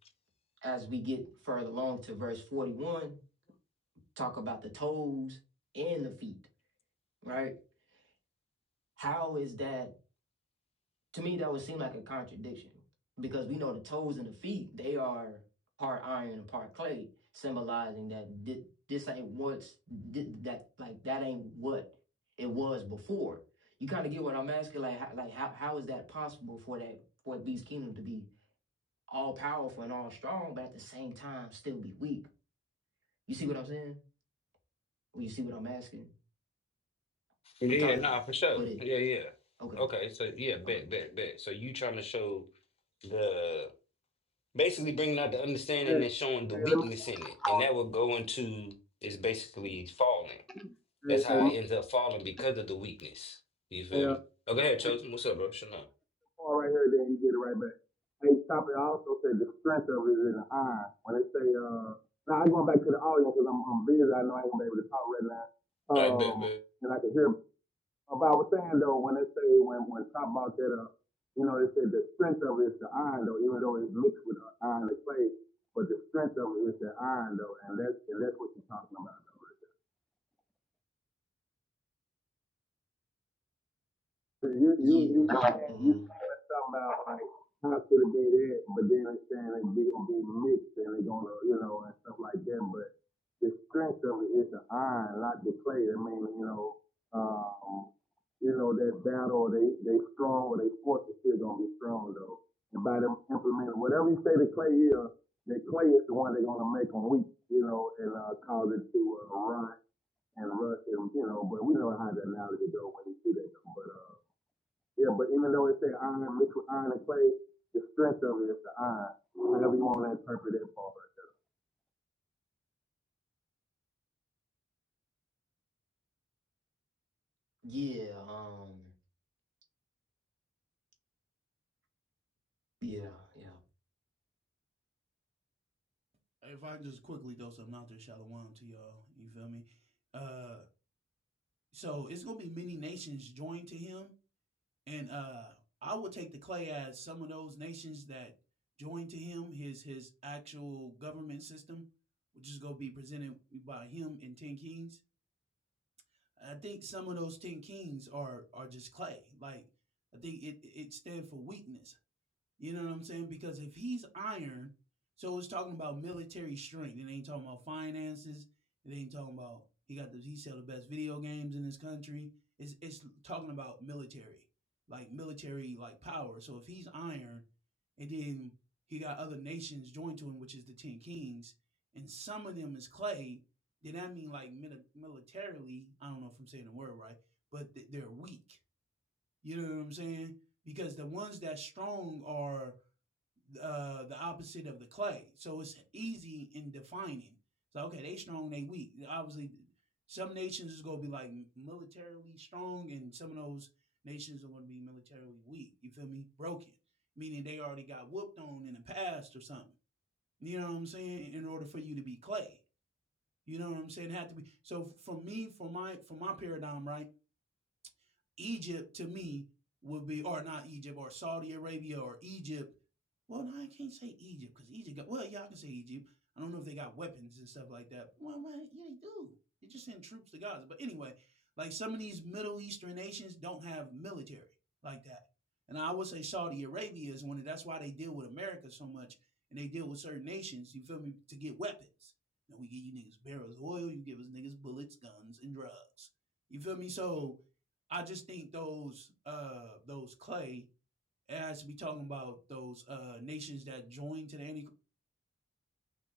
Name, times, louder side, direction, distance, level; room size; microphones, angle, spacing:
voice 1, 0.6-3.2 4.2-5.4 5.7-6.4 7.2-7.6 9.0-9.9 11.1-12.7 13.2-15.4 15.8-17.1 17.3-21.9 22.4-23.4 23.8-27.0 27.2-28.2 29.1-32.2 33.3-34.0 35.1-36.1 37.7-38.1 38.5-38.8 39.6-39.8 40.6-40.8 84.8-85.3 85.7-86.0 127.6-128.9 132.8-133.6, equal, 65° right, 2.0 m, -38 dB
voice 2, 37.6-39.3 39.8-42.4 43.0-43.7 44.5-48.7 49.0-50.4 51.1-53.4 53.7-54.2 54.5-55.8 65.9-66.6, left 2 dB, 30° left, 0.8 m, -33 dB
voice 3, 46.5-46.9 47.4-47.6 51.0-51.5 53.9-54.2 56.4-57.7 58.2-62.0 62.3-65.5 65.9-66.5 66.8-67.3 68.1-70.9 71.4-75.3 75.8-79.5 84.4-92.9 93.4-96.7 97.1-97.9 98.4-102.4 102.7-105.1 105.5-107.2 107.5-109.8 110.4-114.2 115.0-117.3 118.0-121.3, equal, ahead, 0.4 m, -30 dB
voice 4, 136.4-139.6 140.1-140.7 141.7-144.1 144.9-148.3 148.8-151.8 152.3-155.0 156.4-159.6 160.1-162.0 162.6-164.7 165.2-168.4 168.8-169.6 169.9-172.3 172.6-174.4 174.9-177.4 178.0-178.5 178.9-181.5 181.9-183.4 183.8-187.1 187.5-188.6 189.4-190.3 190.6-192.7 193.5-197.3 197.7-199.7 200.1-203.7 204.0-206.7 207.2-209.6 210.4-212.6 213.5-217.0 218.4-219.4 219.8-222.7 223.3-226.0 226.4-229.3 229.6-231.3 231.6-234.5 234.8-235.2 235.7-239.1 239.5-242.1 242.5-246.1 246.5-247.3 247.9-250.7 251.3-254.7, right 1 dB, 30° right, 1.3 m, -43 dB
5.9 x 2.9 x 5.5 m
head